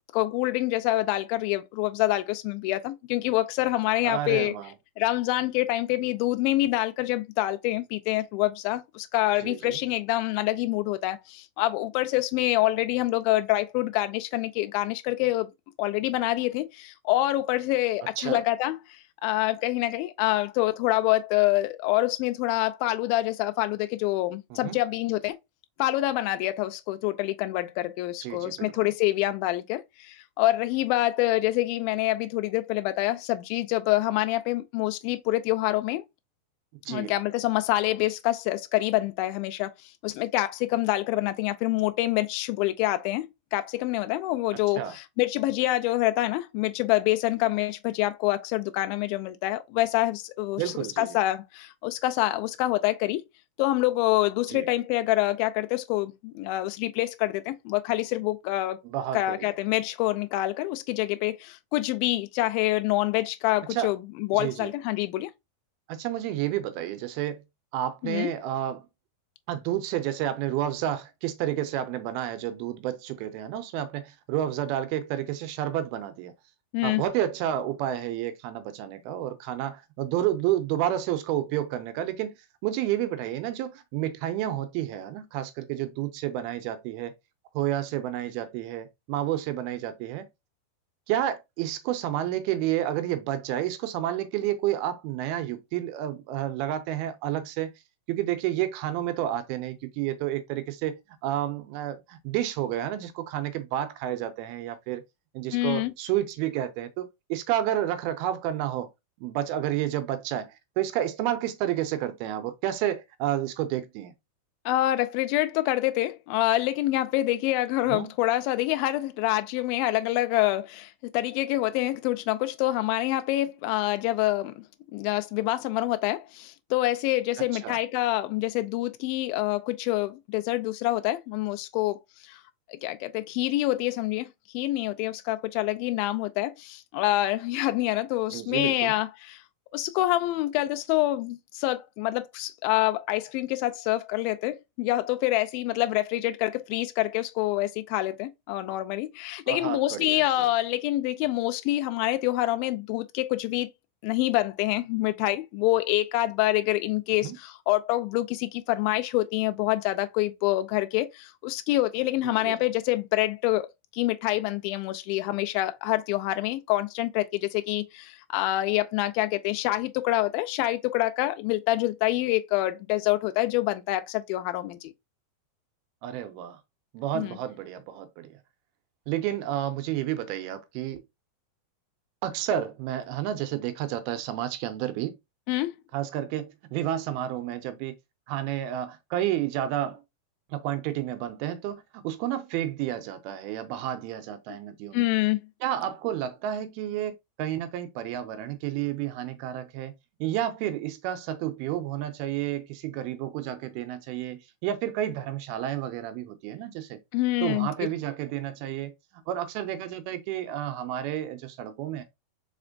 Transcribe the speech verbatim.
को cold drink जैसा डालकर ये रूह अफ़ज़ा डालकर उसमें पिया था। क्योंकि वो अक्सर हमारे यहाँ पे अरे वाह! रमज़ान के टाइम पे भी दूध में भी डालकर जब डालते हैं, पीते हैं रूह अफ़ज़ा, उसका जी, जी। रिफ्रेशिंग एकदम अलग ही मूड होता है। अब ऊपर से उसमें ऑलरेडी हम लोग ड्राई फ्रूट गार्निश करने के गार्निश करके ऑलरेडी बना दिए थे और ऊपर से अच्छा अच्छा। लगा था अ, कहीं न कहीं अ, तो थोड़ा बहुत और उसमें थोड़ा फ़ालूदा जैसा फ़ालूदा के जो हुँ, हुँ। सब्जियाँ बीन्स होते हैं, फ़ालूदा बना दिया था उसको टोटली कन्वर्ट करके जी, उसको, जी, उसमें थोड़े बिल्कुल। सेवइयाँ डाल के। और रही बात जैसे कि मैंने अभी थोड़ी देर पहले बताया सब्ज़ी जब हमारे यहाँ पे मोस्टली पूरे त्योहारों में अ, जी। क्या बोलते हैं सब मसाले बेस का स करी बनता है हमेशा। उसमें कैप्सिकम डालकर बनाते हैं या फिर मोटे मिर्च बोल के आते हैं। कैप्सिकम नहीं होता है वो वो जो अच्छा। मिर्च भजिया जो रहता है ना, मिर्च ब बेसन का मिर्च भजिया आपको अक्सर दुकानों में जो मिलता है, वैसा स उस बिल्कुल, उसका जी, जी। सा उसका सा उसका होता है करी। तो हम लोग दूसरे जी। टाइम पे अगर क्या करते हैं उसको अ, उस रिप्लेस कर देते हैं। वो खाली सिर्फ़ वो क बहुत क्या बढ़िया। कहते हैं मिर्च को निकाल कर उसकी जगह पे कुछ भी चाहे नॉन-वेज का कुछ अच्छा जी, बॉल्स जी। डालकर हाँ जी, बोलिए? अच्छा मुझे ये भी बताइए जैसे आपने हुँ। अ अ, दूध से जैसे आपने रूह अफ़ज़ा किस तरीके से आपने बनाया जो दूध बच चुके थे, है ना? उसमें आपने रूह अफ़ज़ा डाल के एक तरीके से शरबत बना दिया। अ, हुँ। बहुत ही अच्छा उपाय है ये खाना बचाने का और खाना दोर दो दोबारा से उसका उपयोग करने का। लेकिन मुझे ये भी बताइए ना जो मिठाइयाँ होती हैं, है ना? ख़ास करके जो दूध से बनाई जाती है, खोया से बनाई जाती है, मावों से बनाई जाती है। क्या इसको सँभालने के लिए अगर ये बच जाए, इसको सँभालने के लिए कोई आप नया युक्ति अ अ, लगाते हैं अलग से? क्योंकि देखिए ये खानों में तो आते नहीं क्योंकि ये तो एक तरीके से अम अ, डिश हो गया है ना जिसको खाने के बाद खाए जाते हैं या फिर जिसको हुँ। स्वीट्स भी कहते हैं। तो इसका अगर रख-रखाव करना हो, बच अगर ये जब बच जाए, तो इसका इस्तेमाल किस तरीके से करते हैं आप और कैसे अ, इसको देखती हैं? अ, रेफ्रिजरेट तो कर देते अ, लेकिन यहाँ पे देखिए अगर हुँ, हुँ। थोड़ा-सा देखिए हर राज्य में अलग-अलग अ, तरीके के होते हैं कुछ ना कुछ। तो हमारे यहाँ पे अ, जब अ, विवाह समारोह होता है, तो ऐसे जैसे अच्छा। मिठाई का जैसे दूध की अ, कुछ डेज़र्ट दूसरा होता है। हम उसको क्या कहते हैं, खीर ही होती है समझिए, खीर नहीं होती है, उसका कुछ अलग ही नाम होता है। अ, याद नहीं आ रहा तो जी, जी, उसमें बिल्कुल। अ, उसको हम क्या बोलते हैं उसको स मतलब स अ, आइसक्रीम के साथ सर्व कर लेते हैं या तो फिर ऐसे ही मतलब रेफ्रिजरेट करके फ्रीज़ करके उसको ऐसे ही खा लेते हैं अ, नॉर्मली। लेकिन बहुत मोस्टली बढ़िया, जी। अ, लेकिन देखिए मोस्टली हमारे त्योहारों में दूध के कुछ भी नहीं बनते हैं मिठाई। वो एक आध बार अगर इन हुँ, case hmm. Out of blue किसी की फरमाइश होती है बहुत ज़्यादा कोई प घर के, उसकी होती है। लेकिन हमारे यहाँ जी। पे जैसे ब्रेड की मिठाई बनती है मोस्टली हमेशा हर त्योहार में कांस्टेंट रहती है। जैसे कि अ, ये अपना क्या कहते हैं शाही टुकड़ा होता है, शाही टुकड़ा का मिलता-जुलता ही एक डेज़र्ट होता है जो बनता है अक्सर त्योहारों में। जी। अरे वाह! हुँ। बहुत-बहुत बढ़िया, बहुत बढ़िया। लेकिन अ, मुझे ये भी बताइए आप कि अक्सर मैं है ना, जैसे देखा जाता है समाज के अंदर भी, हुँ। ख़ास करके विवाह समारोह में जब भी खाने अ, कई ज़्यादा अ, क्वांटिटी में बनते हैं, तो उसको ना फेंक दिया जाता है या बहा दिया जाता है नदियों में। हुँ। क्या आपको लगता है कि ये कहीं न कहीं पर्यावरण के लिए भी हानिकारक है? या फिर इसका सदुपयोग होना चाहिए, किसी गरीबों को जाके देना चाहिए या फिर कई धर्मशालाएँ वग़ैरह भी होती है ना जैसे, तो हुँ, वहाँ पे भी जी। जाके देना चाहिए? और अक्सर देखा जाता है कि अ, हमारे जो सड़कों में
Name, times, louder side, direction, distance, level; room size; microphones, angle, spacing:
voice 1, 0.1-4.5 5.0-15.5 15.8-18.8 19.2-25.4 25.8-36.0 36.9-39.7 40.0-50.6 51.0-53.2 53.6-58.8 59.1-65.3 68.0-68.3 76.7-77.0 105.5-105.9 114.7-124.6 124.9-132.4 132.7-134.3 134.5-139.4 139.7-153.7 154.0-163.7 163.9-174.9 177.1-177.4 185.5-185.8 194.9-195.5 207.1-207.9, left 17 dB, 80° left, 2.2 m, -26 dB
voice 2, 4.0-4.7 9.4-9.8 18.2-18.4 24.5-24.8 28.2-28.9 36.9-37.1 44.8-45.0 50.6-51.2 54.5-54.7 58.9-59.5 63.7-63.9 64.3-64.7 65.9-67.4 67.7-68.8 69.5-76.3 76.8-82.3 82.6-87.1 87.5-90.3 91.1-97.7 98.1-105.0 105.3-108.9 109.2-114.1 117.9-118.1 127.6-127.8 138.3-138.9 149.5-150.5 157.2-157.4 162.2-162.6 176.0-176.6 176.9-178.4 179.1-181.0 182.2-185.2 185.9-187.9 188.3-190.0 190.5-195.1 195.6-199.9 200.2-207.0 207.4-208.9 209.3-212.0, right 12 dB, 85° right, 2.5 m, -30 dB
5.0 x 4.2 x 2.4 m
omnidirectional pair, 4.5 m